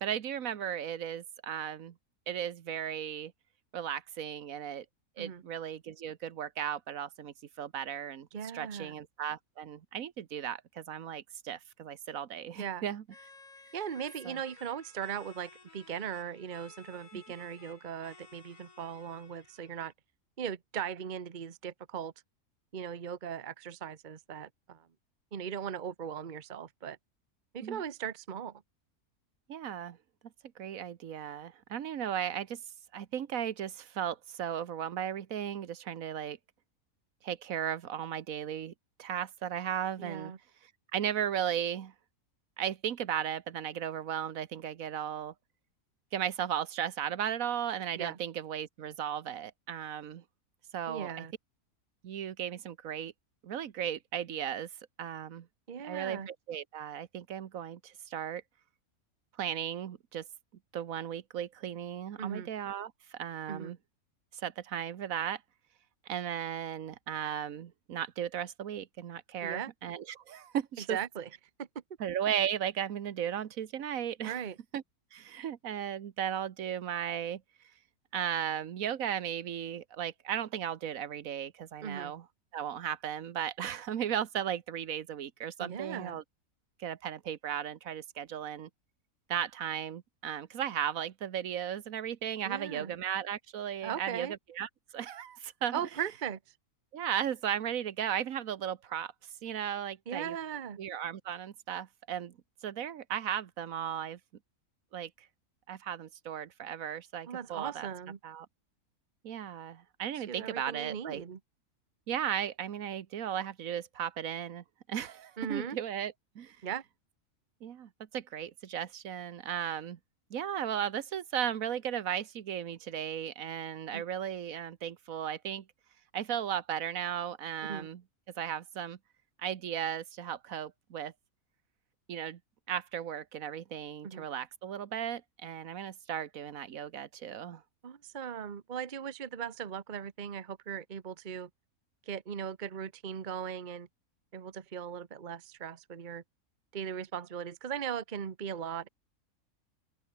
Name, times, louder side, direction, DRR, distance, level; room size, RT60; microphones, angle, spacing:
voice 1, 0.0-1.9 2.3-3.3 3.7-4.8 5.2-13.0 14.2-14.4 17.1-17.2 27.6-27.8 29.5-30.0 30.6-32.6 32.9-36.4 37.2-38.7 39.0-40.3 40.9-41.9 42.6-45.3 46.1-50.2 50.7-51.3 52.0-53.1 53.4-54.7 55.0-55.5 55.8-58.4 59.4-60.2 60.7-63.8 64.3-65.4 66.0-71.0 72.0-74.3 74.7-74.8 75.1-77.4 78.1-82.2 82.5-86.2 86.8-88.7 89.3-94.3 94.5-95.8 96.9-99.1 99.4-100.4 100.8-102.4 102.6-104.2 104.9-105.3 105.7-107.9 108.2-108.5 109.2-111.2 112.1-116.6 117.6-120.0 120.3-125.6 126.1-128.0 128.4-129.0 129.4-131.1 132.1-132.4 132.7-137.6, right 9 dB, 65° right, 1.4 m, -36 dB
voice 2, 8.3-9.0 12.6-12.8 13.7-19.9 20.4-22.1 22.7-24.9 25.3-27.0 27.5-28.6 40.0-40.4 47.9-48.2 50.9-51.3 55.7-56.3 62.2-62.5 63.5-63.7 69.4-69.7 70.9-71.3 71.6-71.7 74.2-74.6 81.8-82.1 85.6-86.2 92.4-92.9 93.8-94.3 95.7-96.4 100.1-100.8 107.3-108.2 110.2-111.4 115.4-115.8 116.6-116.8 123.9-124.0 127.7-127.9 134.0-134.3 137.8-141.5 142.1-143.9 144.3-146.2 146.7-148.9, right 8 dB, 35° right, 1.0 m, -38 dB
sound 1, 13.1-19.9, left 3 dB, 60° left, 3.4 m, -56 dB
open air
omnidirectional pair, 1.6 m